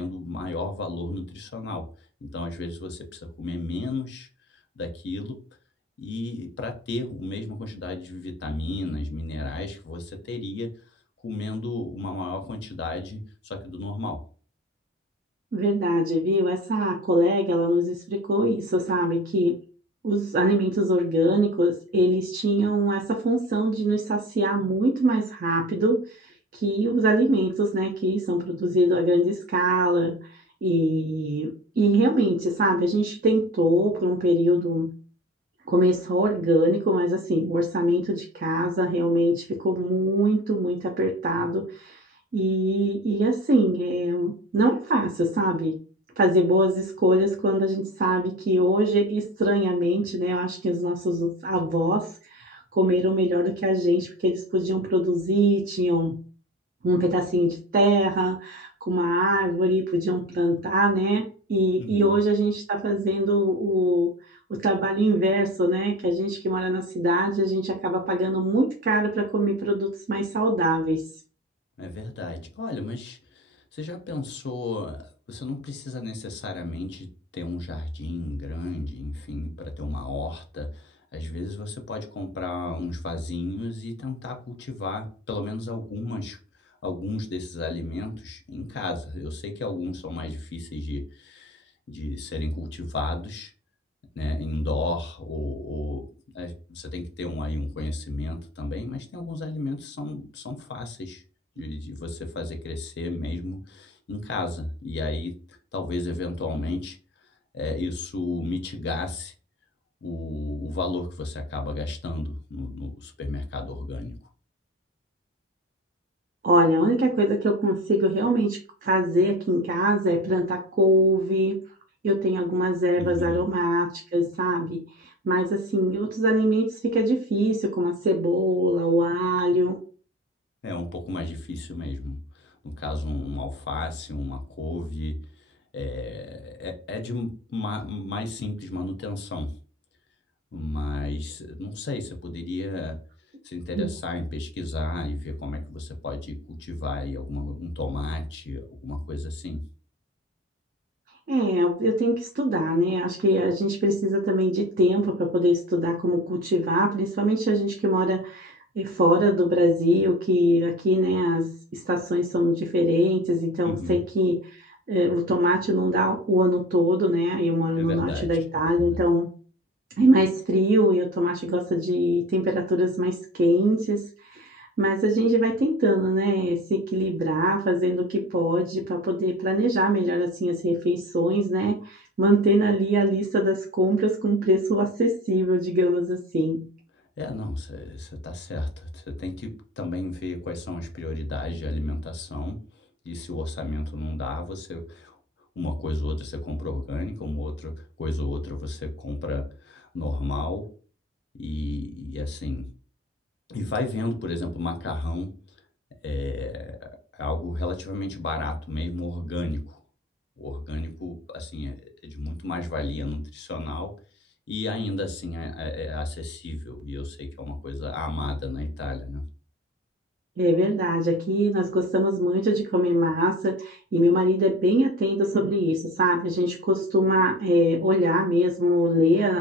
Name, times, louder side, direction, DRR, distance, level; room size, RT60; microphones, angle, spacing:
voice 1, 0.0-1.8 2.2-4.3 4.8-5.4 6.0-10.7 11.2-14.2 61.8-62.2 71.8-77.1 77.3-93.5 94.2-96.0 96.3-101.2 101.6-105.3 105.7-107.0 107.5-109.3 110.0-114.1 123.0-123.4 130.6-139.5 140.5-143.0 143.4-149.6 163.6-164.0 167.8-168.4 168.8-169.0 187.2-195.2 195.6-197.7 198.0-200.7 201.3-202.7 203.5-205.6 206.0-209.8 210.4-213.9 214.5-219.2, left 2 dB, 65° left, 4 dB, 0.4 m, -32 dB
voice 2, 15.5-19.6 20.0-34.9 35.7-42.0 42.3-45.8 46.2-56.2 56.8-61.2 61.5-64.1 64.5-71.0 116.4-121.6 122.0-129.8 143.8-143.9 151.3-169.3 170.0-186.7 220.4-229.4, equal, 50° right, 3 dB, 0.3 m, -23 dB
2.3 x 2.3 x 2.5 m, 0.39 s
head